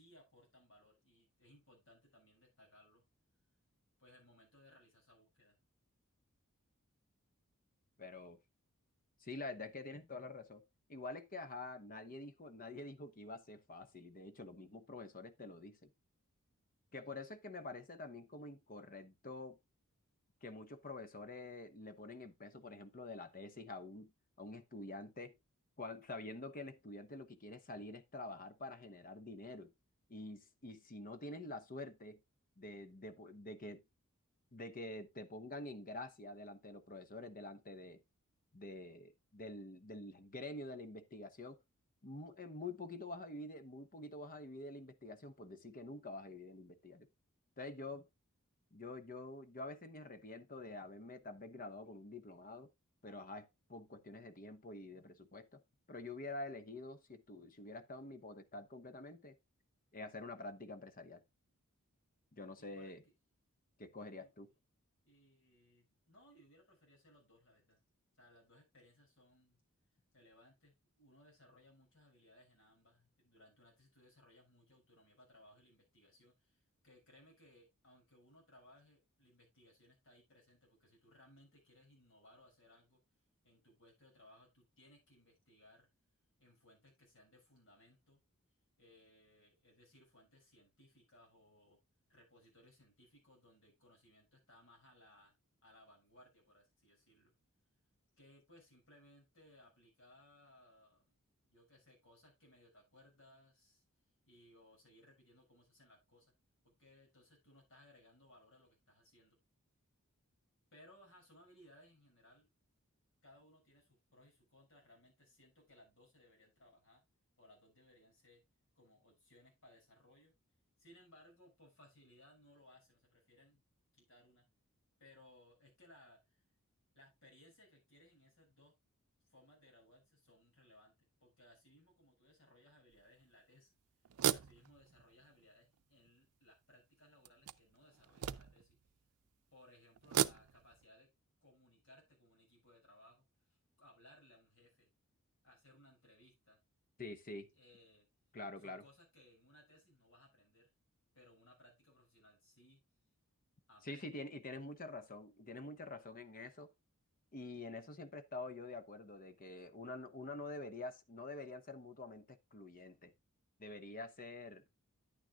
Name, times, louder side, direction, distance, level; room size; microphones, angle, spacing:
voice 1, 0.0-3.0 4.0-5.6 62.6-62.9 64.2-64.3 65.0-67.8 68.2-69.6 70.1-83.0 83.4-85.9 86.4-88.2 88.8-91.8 92.1-95.3 95.6-97.3 98.2-103.8 104.3-106.3 106.6-109.4 110.7-112.5 113.2-117.0 117.4-118.4 118.7-120.3 120.8-123.6 123.9-124.5 125.0-126.4 126.9-128.7 129.3-130.9 131.2-133.7 134.3-138.8 139.5-141.1 141.4-143.2 143.8-144.9 145.4-146.6 147.5-148.1 148.6-150.7 151.1-152.8 153.7-154.2, left 1 dB, 60° left, 6.5 m, -65 dB
voice 2, 8.0-8.4 9.2-10.6 10.9-15.9 16.9-19.6 20.4-24.1 24.4-25.4 25.8-29.7 30.1-32.2 32.6-33.8 34.5-38.0 38.5-41.6 42.0-47.1 47.6-48.1 48.7-52.7 53.0-55.6 55.9-59.4 59.9-61.2 62.3-63.0 63.8-64.5 147.0-147.5 148.3-148.8 153.8-156.7 157.3-163.1 163.6-164.6, left 2 dB, 40° left, 0.9 m, -47 dB
sound 1, 132.9-133.0 134.0-135.4 136.1-136.2 137.2-138.8 140.0-140.8, right 9 dB, 80° right, 0.5 m, -37 dB
9.9 x 9.2 x 2.4 m
head